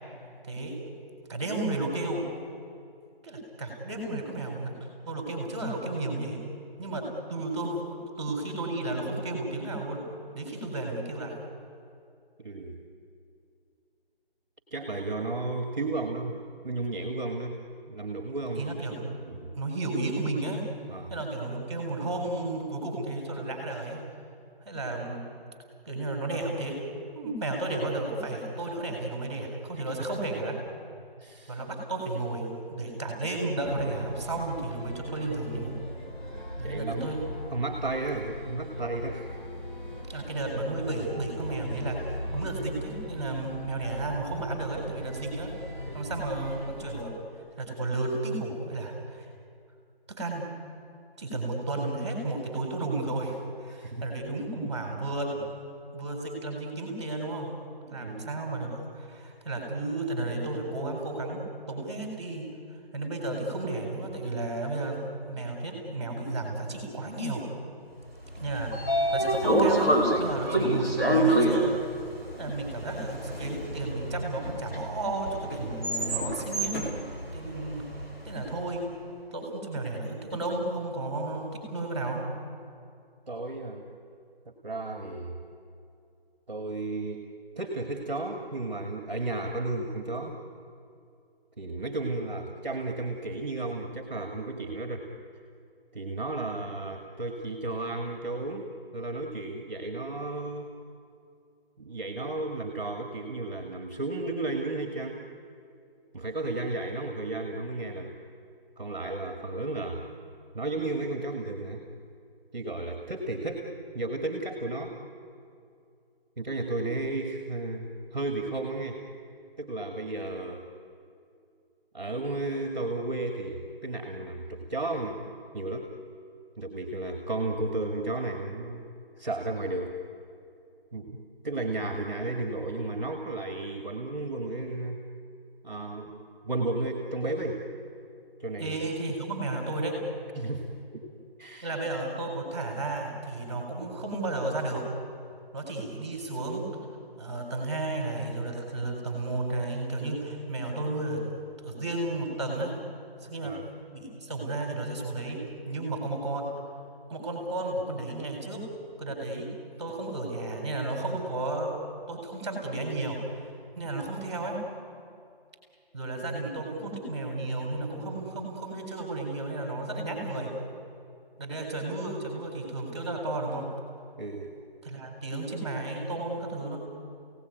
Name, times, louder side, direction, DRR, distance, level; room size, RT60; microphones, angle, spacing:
voice 1, 0.4-0.8 1.3-2.3 3.2-6.4 6.8-10.0 10.3-11.3 18.5-19.2 19.5-20.7 21.1-24.0 24.6-25.2 25.9-26.8 27.1-30.6 31.5-35.8 36.5-37.2 40.1-45.5 45.9-47.1 47.6-49.3 50.1-50.5 51.2-55.5 55.9-57.6 57.9-62.5 62.9-67.5 68.3-71.8 72.4-76.8 77.3-77.9 78.2-78.9 79.3-82.3 138.6-140.0 141.6-144.9 145.5-146.8 147.2-151.3 151.6-152.7 153.2-153.6 153.9-156.5 157.1-158.7 159.0-159.5 159.8-161.7 162.1-163.2 163.8-164.6 165.9-170.5 171.4-173.7 174.8-176.9, right 2 dB, 30° right, 2 dB, 4.3 m, -33 dB
voice 2, 12.4-12.8 14.7-18.6 19.3-19.5 20.9-21.1 31.2-31.6 36.6-37.1 37.5-39.4 40.1-40.2 45.8-46.1 53.7-54.1 57.9-58.3 83.3-83.9 84.5-85.4 86.5-87.3 87.6-90.4 91.6-95.0 95.9-98.7 98.9-100.7 101.8-105.3 106.1-108.1 108.8-110.0 110.5-111.8 112.5-115.1 116.4-119.0 119.6-120.7 121.9-125.2 125.5-125.9 126.6-128.9 129.2-130.0 130.9-131.2 131.4-135.0 135.6-136.2 136.4-137.6 138.4-138.8 140.4-141.1 141.4-141.7 153.4-153.7 174.2-174.5, right 2 dB, 45° right, 4 dB, 2.4 m, -33 dB
sound 1, 33.6-47.0, left 1 dB, 55° left, 7.7 m, -39 dB
Train / Sliding door, 68.3-78.4, right 1 dB, 15° left, 2.8 m, -27 dB
29.5 x 18.0 x 9.4 m, 2.4 s
figure-of-eight pair, 170°, 31 cm